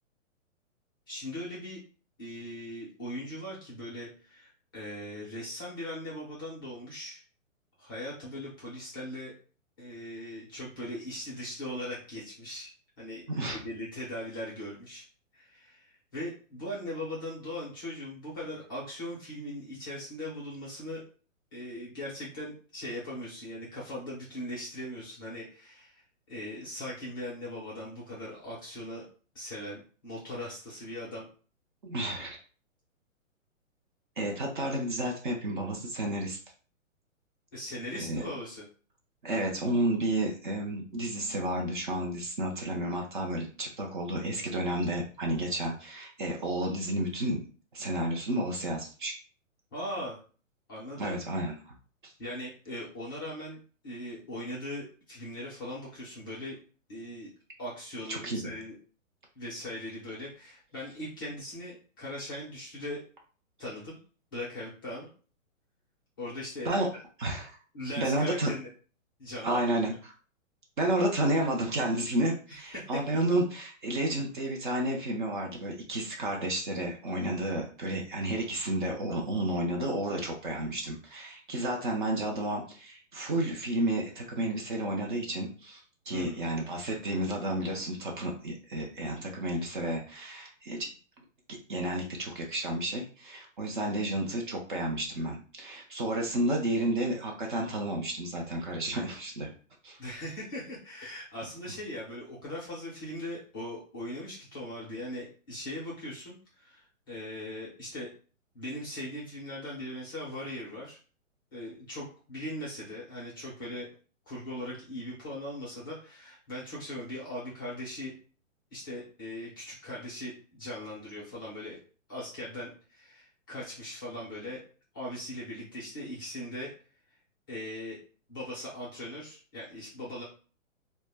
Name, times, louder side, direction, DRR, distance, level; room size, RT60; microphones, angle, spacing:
voice 1, 1.1-1.8 2.2-7.2 7.8-9.3 9.8-12.7 13.0-15.1 15.3-21.0 21.5-26.0 26.3-29.1 29.3-31.3 37.5-38.6 49.7-50.2 50.7-51.2 52.2-53.6 53.8-56.6 56.9-57.3 57.6-58.7 59.3-63.0 63.6-64.0 64.3-65.1 66.2-66.7 67.7-68.7 69.2-69.6 72.7-73.0 86.1-86.5 100.0-108.1 108.5-111.0 111.5-113.9 114.3-118.1 118.7-121.8 122.1-124.6 124.9-126.7 127.5-128.0 128.3-130.2, left 1 dB, 15° left, -6 dB, 0.4 m, -39 dB
voice 2, 13.3-13.6 31.8-32.4 34.2-36.4 37.9-38.2 39.2-47.5 47.7-49.1 51.0-51.8 52.0-52.1 58.1-58.4 66.6-66.9 67.2-67.6 68.0-68.5 69.4-70.1 70.8-85.8 86.1-90.9 91.5-99.5 99.8-100.0, right 1 dB, 40° right, 1 dB, 0.5 m, -31 dB
2.1 x 2.1 x 3.2 m, 0.39 s
hypercardioid pair, 150°, 41 cm